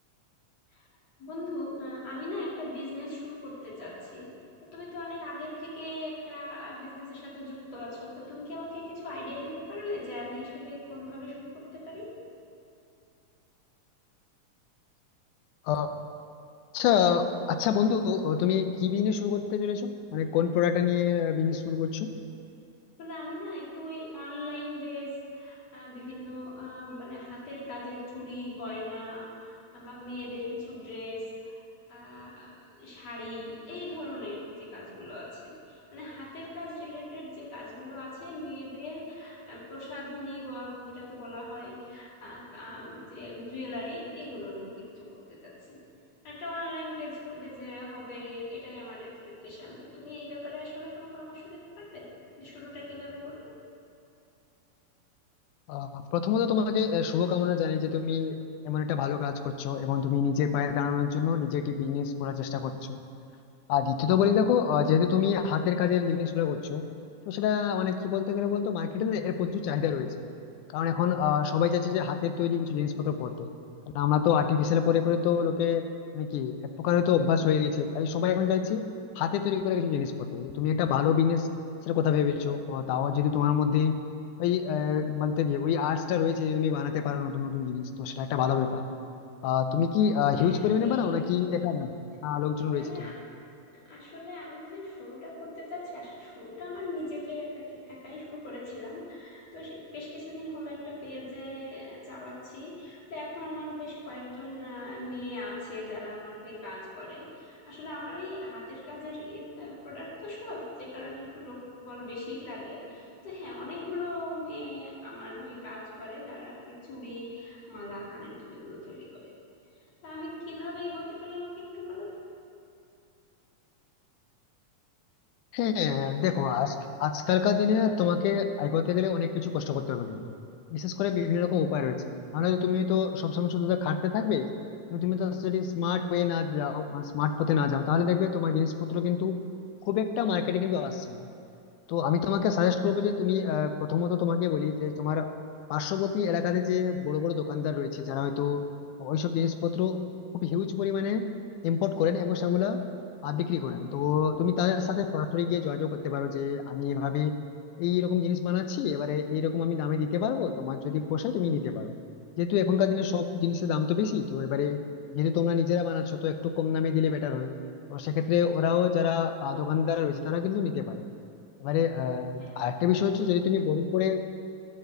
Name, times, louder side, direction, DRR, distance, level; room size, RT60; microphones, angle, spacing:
voice 1, 1.2-4.3 4.6-12.1 23.0-31.6 31.9-32.5 32.8-44.7 44.9-45.8 46.2-52.1 52.4-53.5 90.3-91.1 92.7-93.1 93.7-119.3 119.7-122.1 153.7-154.1 172.4-172.7, left 1 dB, 55° left, -6 dB, 3.4 m, -40 dB
voice 2, 16.7-22.1 55.7-58.4 58.6-63.0 63.7-66.8 67.3-70.3 70.7-73.5 74.0-75.9 76.1-78.9 79.2-81.5 81.9-84.0 84.4-88.9 89.4-91.9 92.2-93.1 125.5-130.4 130.7-134.5 134.9-139.4 139.8-141.3 141.9-145.3 145.7-148.6 149.0-150.0 150.3-151.3 151.6-152.8 153.2-157.4 157.8-161.9 162.4-164.8 165.1-167.5 167.9-171.0 171.6-174.3, left 8 dB, 85° left, 8 dB, 2.1 m, -27 dB
10.5 x 5.8 x 7.8 m, 2.7 s
omnidirectional pair, 3.6 m